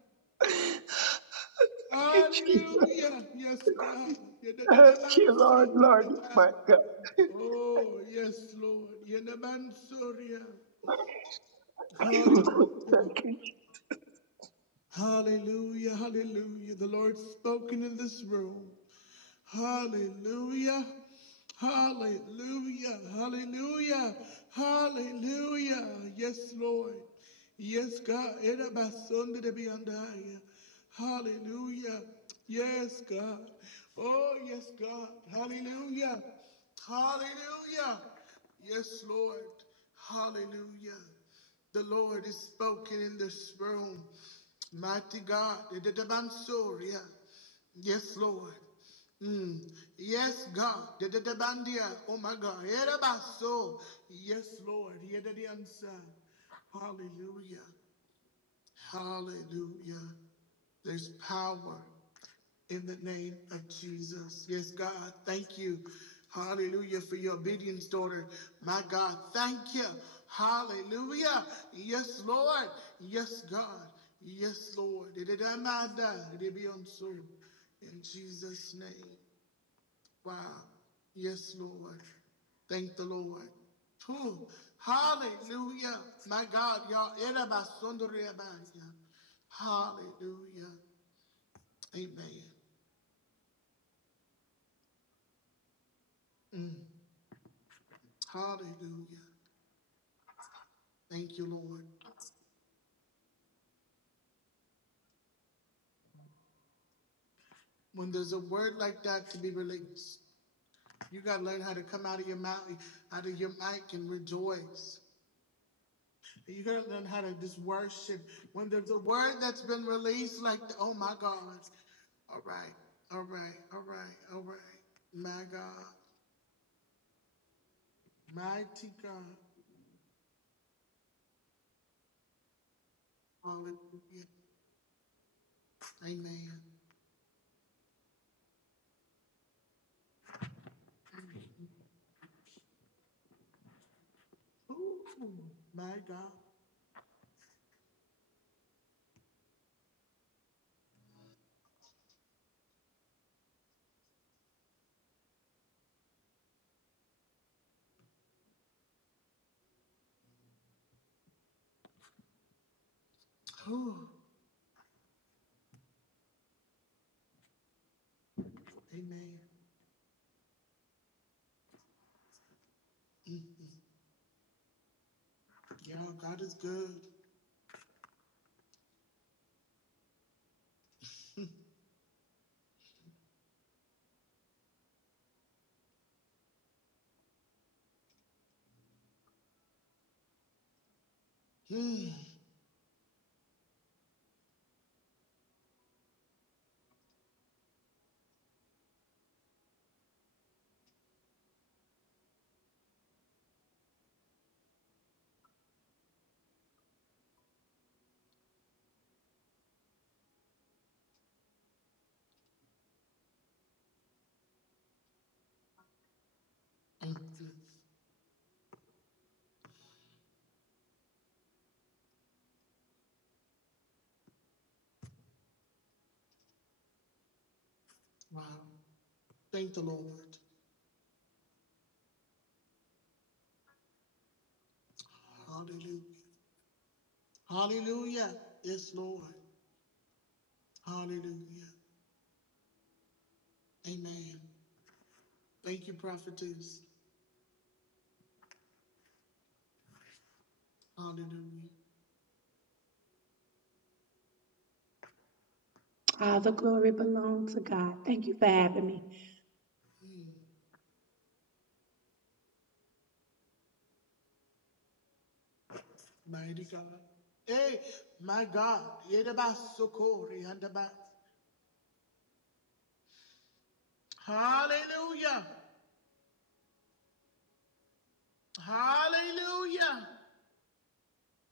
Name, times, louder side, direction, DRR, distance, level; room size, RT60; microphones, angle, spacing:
voice 1, 0.4-1.7 2.1-2.9 3.8-3.9 4.7-7.3 10.8-11.4 11.8-12.7 12.9-13.3, right 5 dB, 85° right, 12 dB, 0.9 m, -23 dB
voice 2, 1.9-5.2 5.5-6.5 7.3-10.6 11.9-12.5 12.9-13.1 14.9-32.0 32.5-36.3 36.8-38.0 38.3-39.5 40.0-41.1 41.7-44.4 44.7-48.6 48.8-56.1 56.5-57.7 58.8-60.1 60.8-61.9 62.2-62.3 62.7-73.9 74.2-77.3 77.8-79.2 80.2-80.6 81.2-82.1 82.7-83.5 84.0-88.9 89.5-90.8 91.9-92.5 96.5-96.8 98.3-99.2 100.4-100.6 101.1-102.1 106.1-106.3 107.9-110.2 111.0-115.0 116.2-121.6 122.3-122.7 123.1-124.8 125.1-125.9 128.3-129.4 133.4-134.3 135.8-136.6 140.3-140.5 141.1-141.7 144.7-146.3 151.2-151.3 163.5-164.1 168.4-169.4 173.3-173.7 175.7-177.0 181.0-181.5 191.7-192.3 217.0-217.6 228.3-228.7 229.5-230.2 235.2-236.0 237.5-238.4 238.6-239.3 240.8-241.7 243.8-244.5 245.6-246.8 250.1-250.2 251.0-251.7 260.0-260.5 265.7-265.8 266.3-267.0 267.5-270.9 274.2-275.5 278.5-280.1, left 3 dB, 70° left, 7 dB, 1.9 m, -36 dB
voice 3, 256.1-259.0, right 3 dB, 40° right, 8 dB, 1.3 m, -29 dB
27.5 x 27.5 x 6.4 m, 0.94 s
head